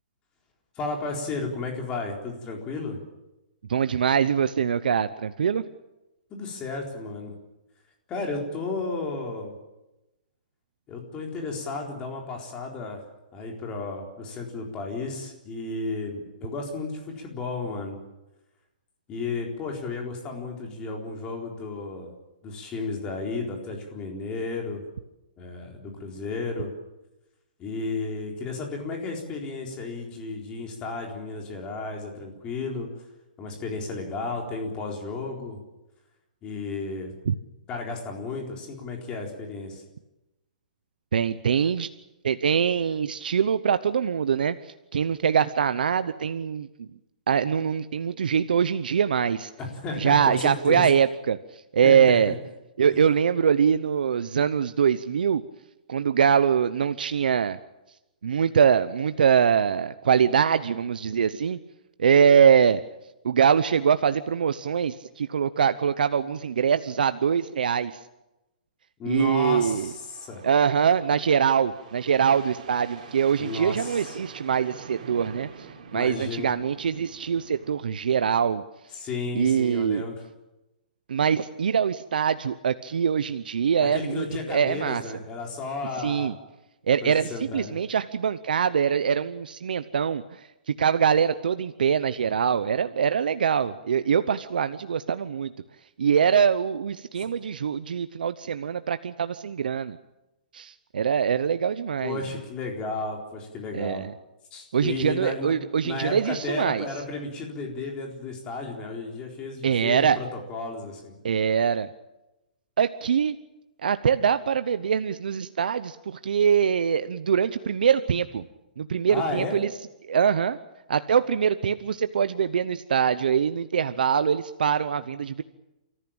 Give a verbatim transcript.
Fala, parceiro, como é que vai? Tudo tranquilo? Bom demais, e você, meu cara? Tranquilo? Tudo certo, mano. Cara, eu tô eu tô interessado em dar uma passada aí para o centro do país e eu gosto muito de futebol, mano. E, poxa, eu ia gostar muito de algum jogo do, dos times daí, do Atlético Mineiro, eh, do Cruzeiro. E queria saber como é que é a experiência aí de, de ir em estádio em Minas Gerais, é tranquilo? É uma experiência legal, tem um pós-jogo? E o cara gasta muito, assim, como é que é a experiência? Bem, tem, tem tem estilo pra todo mundo, né? Quem não quer gastar nada, tem ah, não, não tem muito jeito hoje em dia mais. Já Com já foi a certeza. época. É, eu, eu lembro ali nos anos dois mil, quando o Galo não tinha muita muita qualidade, vamos dizer assim. é, o Galo chegou a fazer promoções que coloca, colocava alguns ingressos a dois reais. E Nossa! aham, na geral, na geral do estádio, porque hoje em dia já não Nossa! existe mais esse setor, né? Mas Imagino. antigamente existia o setor geral. Sim, sim, eu E lembro. mas ir ao estádio aqui hoje em dia é Aquele que não muito tinha é, é cadeiras, massa. né? Era só Sim, a era, coisa era sentada. simplesmente arquibancada, era, era um cimentão, ficava a galera toda em pé na geral, era, era legal. Eu, eu particularmente gostava muito. E era o, o esquema de, jo- de final de semana para quem tava sem grana. Era, era legal demais. Poxa, que legal, poxa, que legal. Hoje em dia E não, é- na, na, hoje hoje em na dia não época existe até isso era, era mais. permitido beber dentro do estádio, né? Hoje em dia é cheio de, cheio de Era, protocolos, assim. era. Aqui até dá para beber nos, nos estádios, porque durante o primeiro tempo, no primeiro Ah, tempo eles, é? aham, até o primeiro tempo você pode beber no estádio, aí no intervalo eles param a venda de bebida.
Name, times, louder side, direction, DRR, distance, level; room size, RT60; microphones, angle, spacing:
voice 1, 0.8-3.0 6.3-7.3 8.1-9.5 10.9-13.0 13.3-18.0 19.1-22.1 22.4-24.8 25.4-26.7 27.6-32.9 33.4-35.6 36.4-37.1 37.7-39.8 49.6-50.9 51.8-52.4 52.9-53.0 69.0-70.4 73.4-74.2 75.9-76.5 78.9-80.2 83.9-86.4 87.0-87.8 102.0-104.0 104.5-105.5 105.8-111.1 119.1-119.6, left 3 dB, 20° left, 1 dB, 4.1 m, -33 dB
voice 2, 3.7-5.6 37.3-37.4 41.1-41.9 42.2-46.9 47.3-49.5 50.0-52.3 52.8-55.4 55.9-57.6 58.2-61.6 62.0-62.8 63.2-68.0 69.1-69.9 70.4-75.7 75.9-78.6 79.3-80.0 81.1-85.0 86.0-86.3 86.9-95.5 96.0-100.0 100.5-102.2 103.7-104.1 104.7-106.9 109.6-110.2 111.2-111.9 112.8-113.4 113.8-118.5 118.8-119.7 120.1-120.6 120.9-125.4, right 7 dB, 85° right, 12 dB, 0.8 m, -23 dB
sound 1, 69.1-77.8, right 6 dB, 60° right, 4.1 m, -46 dB
30.0 x 14.5 x 8.8 m, 0.98 s
hypercardioid pair, 165°, 5 cm